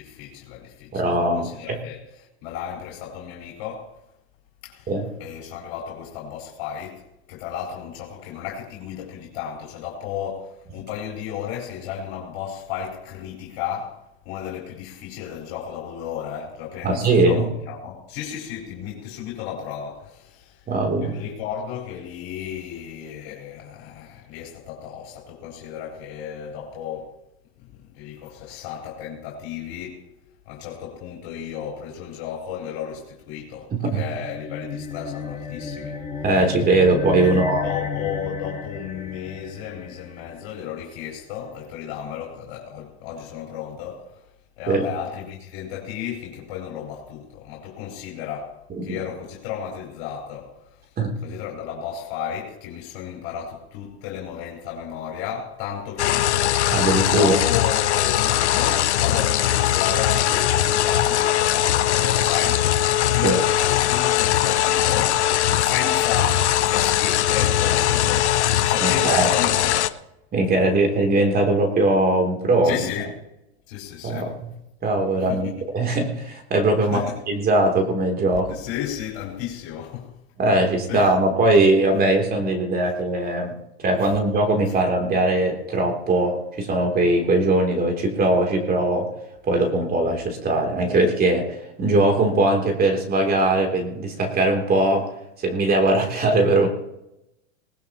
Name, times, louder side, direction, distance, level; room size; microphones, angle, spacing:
voice 1, 0.0-2.0 2.4-3.9 4.6-4.9 5.2-20.7 21.0-27.2 27.6-30.1 30.5-36.0 37.2-44.3 44.6-48.5 48.8-50.6 51.2-56.4 57.1-65.3 65.6-69.9 72.6-73.1 73.7-74.3 75.3-75.5 76.8-77.2 78.5-80.1 80.9-81.1 84.0-84.1, left 9 dB, 60° left, 4.6 m, -33 dB
voice 2, 0.9-1.8 4.9-5.1 16.8-17.4 20.7-21.2 33.7-34.0 36.2-37.7 44.7-44.9 48.7-49.0 51.0-51.1 56.7-57.3 63.2-63.4 68.8-69.3 70.3-72.7 74.0-74.3 74.8-75.5 75.7-78.5 80.4-83.5 83.8-89.1 89.4-95.1 95.4-96.7, right 2 dB, 30° right, 3.2 m, -20 dB
sound 1, 34.1-40.8, left 6 dB, 20° left, 4.3 m, -33 dB
sound 2, 56.0-69.9, left 12 dB, 90° left, 0.8 m, -20 dB
19.0 x 19.0 x 3.0 m
hypercardioid pair, 110°, 33 cm